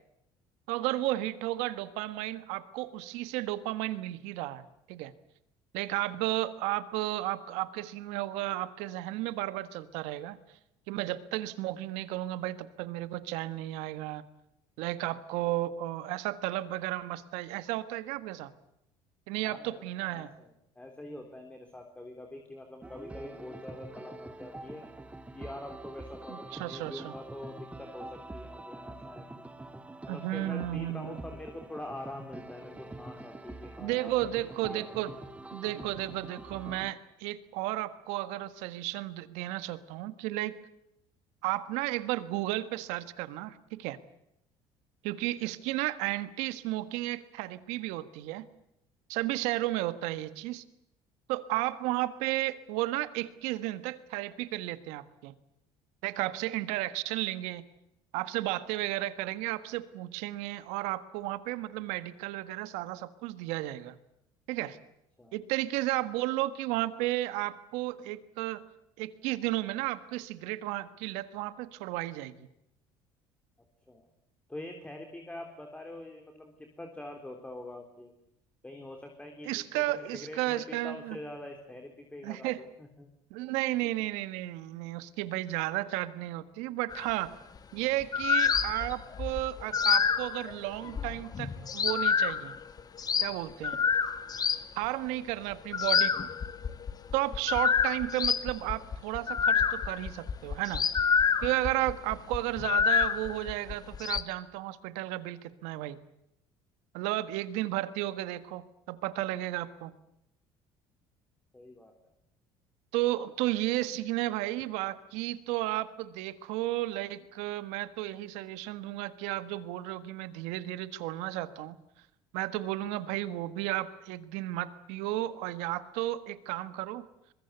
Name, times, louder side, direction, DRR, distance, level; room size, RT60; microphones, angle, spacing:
voice 1, 0.7-5.1 5.7-10.4 10.9-14.2 14.8-18.5 19.3-20.3 26.3-27.1 30.1-31.2 33.8-35.1 35.5-40.6 41.4-44.0 45.0-48.5 49.1-50.6 51.3-55.3 56.0-57.6 58.1-63.9 64.5-64.8 65.3-68.6 69.0-72.5 79.4-81.2 82.2-82.6 83.3-87.3 87.7-92.6 93.2-93.8 94.7-96.3 97.1-100.8 101.4-106.0 106.9-109.9 112.9-121.8 122.3-127.1, right 16 dB, 85° right, 13 dB, 1.6 m, -33 dB
voice 2, 19.4-20.5 20.8-24.9 25.3-29.4 30.0-34.1 34.7-35.0 65.2-65.3 73.9-74.1 74.5-78.1 78.6-83.1 111.5-111.9, left 1 dB, 10° left, 3 dB, 3.6 m, -45 dB
sound 1, 22.8-36.9, right 2 dB, 10° right, 1.7 m, -45 dB
sound 2, 86.9-87.1 88.0-94.6 95.6-104.2, left 6 dB, 35° left, 1.7 m, -28 dB
23.5 x 21.5 x 8.2 m, 0.82 s
supercardioid pair, 95°, 11 cm